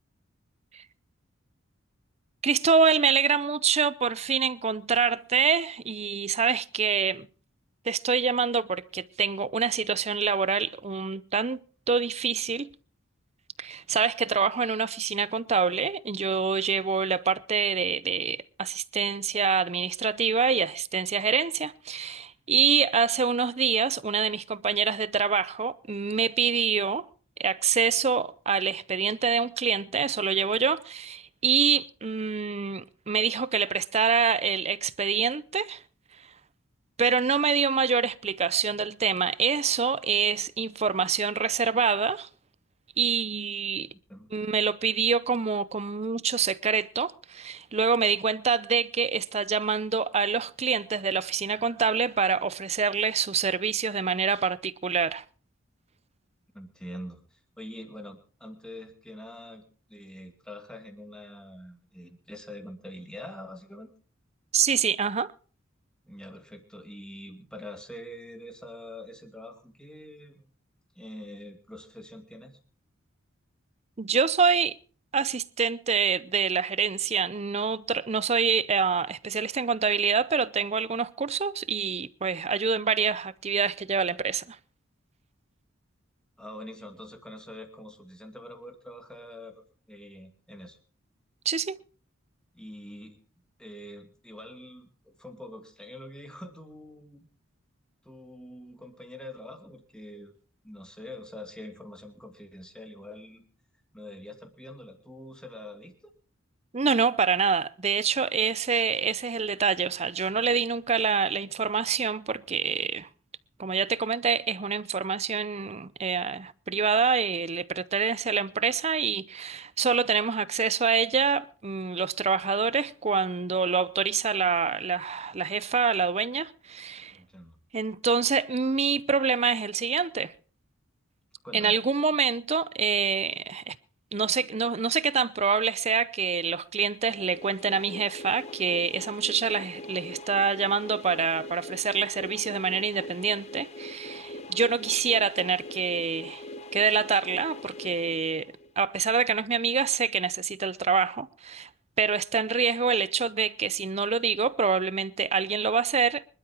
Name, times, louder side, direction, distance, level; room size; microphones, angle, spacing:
voice 1, 2.4-7.3 7.8-11.6 11.9-12.7 13.6-27.1 27.4-35.8 37.0-42.3 43.0-43.9 44.3-55.2 64.5-65.3 74.0-74.7 75.1-84.6 91.5-91.8 106.7-113.1 113.6-127.2 127.7-130.3 131.5-133.8 134.1-146.4 146.7-148.5 148.8-151.7 152.0-156.2, right 6 dB, 30° right, 0.6 m, -26 dB
voice 2, 56.5-63.9 66.1-70.5 70.9-72.6 86.4-90.8 92.5-93.2 93.6-97.3 98.0-100.3 100.6-103.4 103.9-106.1 127.1-127.6 131.4-131.8, left 1 dB, 5° left, 2.6 m, -44 dB
sound 1, 137.1-148.9, left 1 dB, 30° left, 0.8 m, -42 dB
25.0 x 12.5 x 3.0 m
head